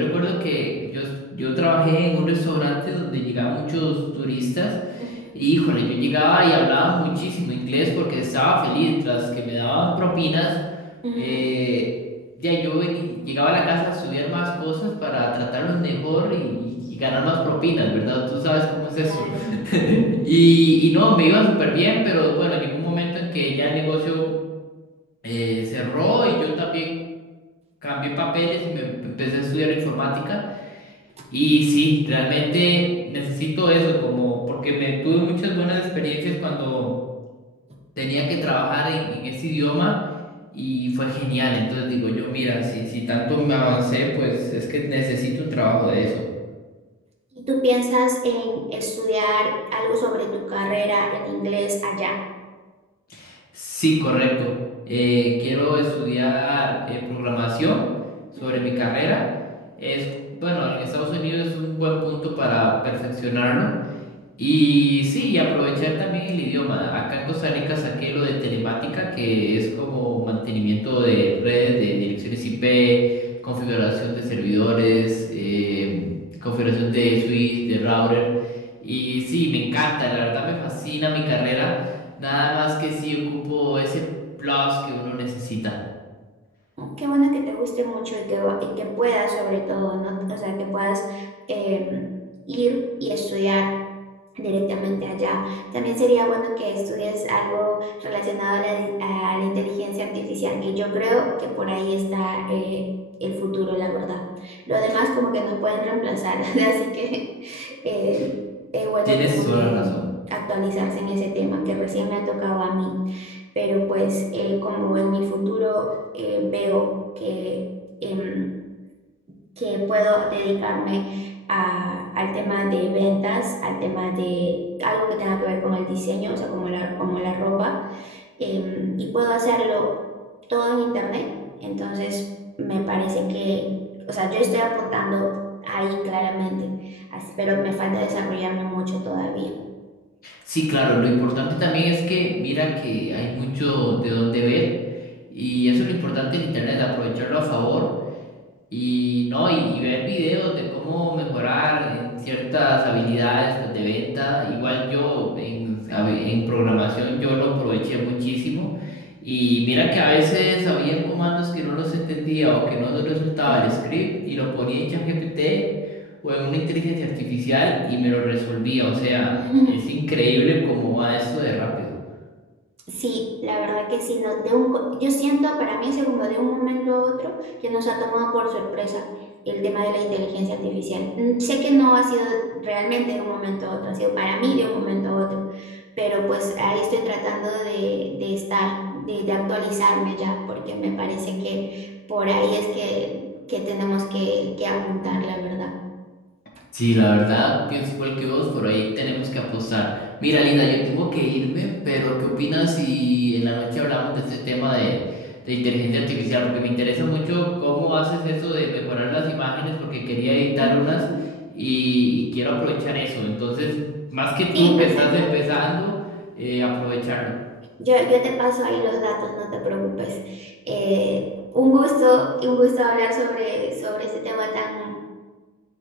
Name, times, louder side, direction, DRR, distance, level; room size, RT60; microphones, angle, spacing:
voice 1, 0.0-10.5 11.2-11.9 12.4-24.3 25.2-26.9 27.8-30.8 31.3-36.9 38.0-39.9 40.5-46.2 53.1-54.5 54.9-57.8 58.4-59.2 59.8-60.0 60.4-63.7 64.4-76.1 76.4-81.9 82.2-84.0 84.4-85.7 109.1-110.1 140.2-144.7 145.3-147.9 148.7-165.7 166.2-169.3 169.7-171.9 196.7-211.0 211.5-213.8 214.1-215.9 216.4-217.3, equal, 50° left, -3 dB, 1.4 m, -21 dB
voice 2, 5.0-5.3 11.0-11.4 19.0-19.4 31.2-31.3 47.4-52.2 58.4-58.7 75.7-75.9 86.8-92.0 92.5-93.7 94.4-102.8 103.2-108.3 108.7-109.9 110.3-115.9 116.1-116.9 117.2-117.6 118.0-118.5 119.6-129.9 130.5-131.3 131.6-132.2 132.6-133.7 134.1-135.3 135.6-139.5 163.5-163.9 169.3-169.8 172.9-179.0 179.5-193.2 193.5-195.7 202.2-202.4 210.6-211.2 214.5-215.3 217.8-221.2 221.5-225.0, equal, 30° right, 0 dB, 0.7 m, -23 dB
8.4 x 4.0 x 3.1 m, 1.3 s
head